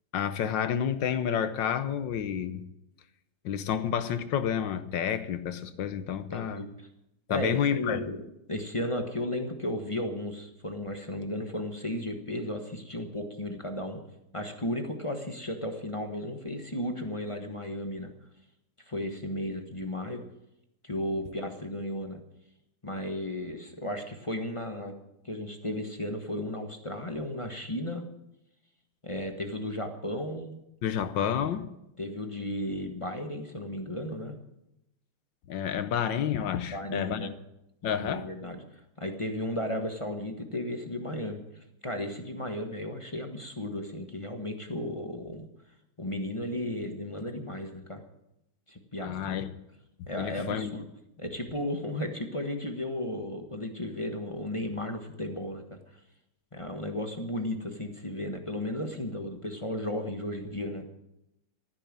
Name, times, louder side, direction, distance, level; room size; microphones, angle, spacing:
voice 1, 0.1-2.6 3.4-6.6 7.3-8.0 30.8-31.7 35.5-37.3 37.8-38.3 49.0-49.5 50.0-50.8, left 8 dB, 65° left, 1.5 m, -30 dB
voice 2, 6.3-6.9 7.3-8.2 8.5-14.0 14.3-18.1 18.8-20.2 20.8-22.2 22.8-25.0 25.2-28.0 29.0-30.5 32.0-34.3 36.7-37.3 37.8-38.6 39.0-41.4 41.8-45.5 46.0-48.0 48.7-49.4 50.1-50.8 51.2-55.8 56.5-60.8, left 1 dB, 20° left, 1.1 m, -34 dB
14.5 x 9.8 x 7.5 m
omnidirectional pair, 2.3 m